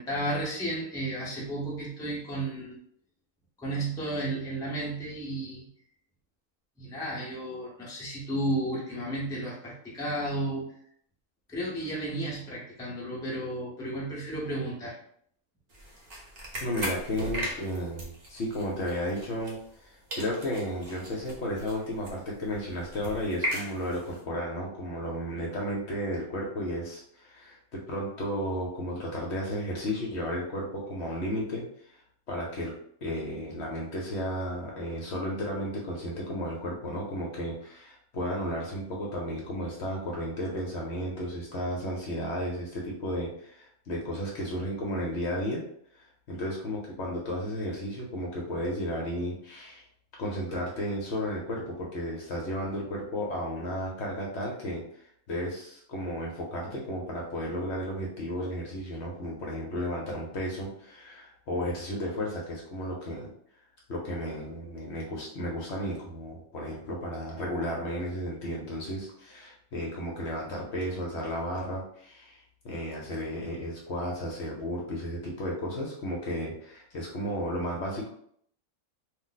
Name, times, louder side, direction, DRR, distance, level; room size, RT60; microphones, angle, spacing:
voice 1, 0.0-2.8 3.6-5.7 6.8-10.7 11.5-15.0, right 1 dB, 5° left, -5 dB, 0.5 m, -33 dB
sound 1, 15.7-19.8 20.1-24.2, equal, 45° right, 0.9 m, -38 dB
voice 2, 16.6-32.0 32.3-45.6 45.9-49.8 50.2-63.3 63.9-78.1, equal, 60° left, -2 dB, 0.8 m, -33 dB
2.5 x 2.0 x 3.8 m, 0.65 s
omnidirectional pair, 1.5 m